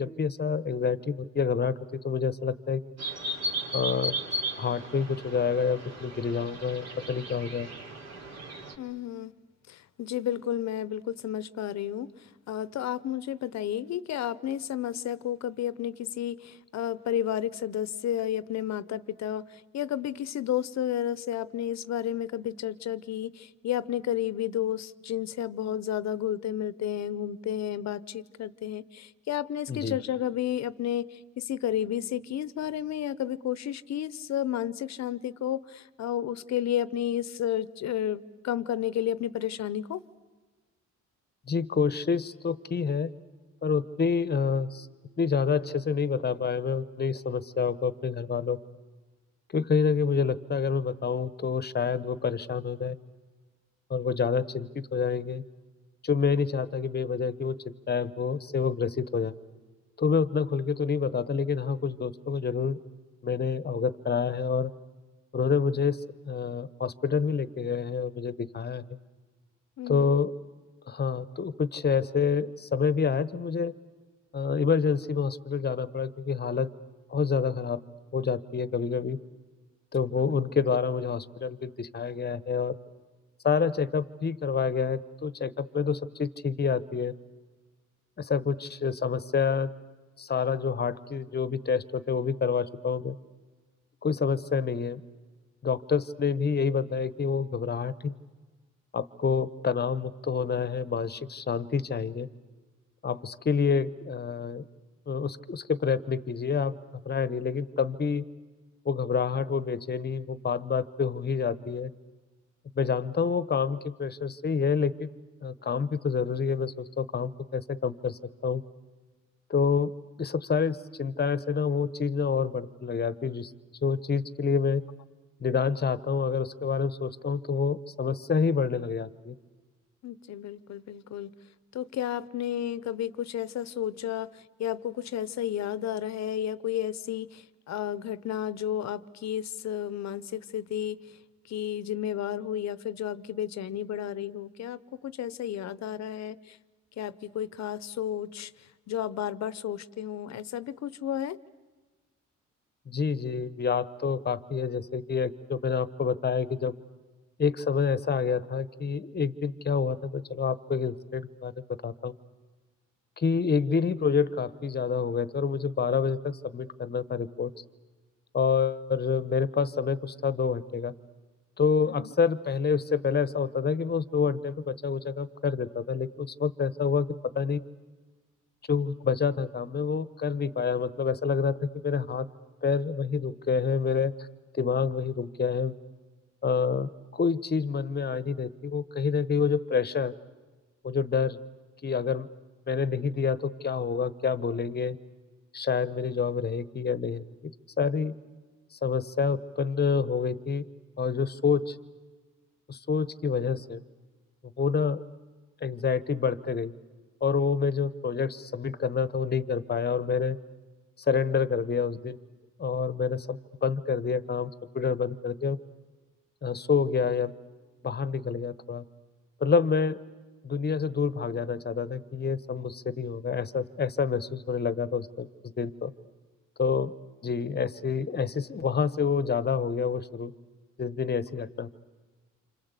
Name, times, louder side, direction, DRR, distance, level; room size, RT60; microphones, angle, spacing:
voice 1, 0.0-1.7 2.0-2.9 3.7-4.2 4.5-7.7 29.7-30.0 41.5-43.1 43.6-44.9 45.2-48.6 49.5-53.0 53.9-55.4 56.0-59.3 60.0-62.8 63.2-64.7 65.3-66.0 66.3-68.8 69.9-70.3 70.9-73.7 74.3-76.7 77.1-77.8 78.1-79.2 79.9-82.7 83.4-87.1 88.2-89.7 90.2-93.2 94.0-95.0 95.6-98.1 98.9-102.3 103.0-104.7 105.1-106.7 107.0-108.2 108.8-111.9 112.8-115.1 115.4-118.6 119.5-119.9 120.2-123.5 123.8-124.8 125.4-129.3 152.9-156.7 157.4-161.5 161.8-162.1 163.2-167.5 168.3-170.9 171.6-177.1 177.3-177.6 178.7-182.3 182.6-184.3 184.5-185.7 186.4-190.1 190.8-191.4 191.8-192.3 192.7-195.0 195.5-197.2 197.8-198.1 198.7-200.6 201.0-201.8 202.7-203.8 204.4-205.0 205.6-206.7 207.2-210.4 211.1-212.2 212.6-215.6 216.4-217.3 217.8-218.8 219.4-220.0 220.4-225.3 225.6-225.9 226.6-226.9 227.2-230.3 230.8-231.7, left 6 dB, 35° left, 17 dB, 1.0 m, -28 dB
sound 1, 3.0-8.7, right 1 dB, 60° right, 3.5 m, -36 dB
voice 2, 8.8-9.3 9.7-12.1 12.5-40.0 69.8-70.1 80.2-80.4 130.0-131.3 131.7-141.2 141.5-146.6 147.0-148.5 148.9-151.4 171.9-172.1, left 11 dB, 60° left, 18 dB, 0.8 m, -32 dB
28.0 x 25.5 x 8.2 m, 1.3 s
cardioid pair, 90°, 30 cm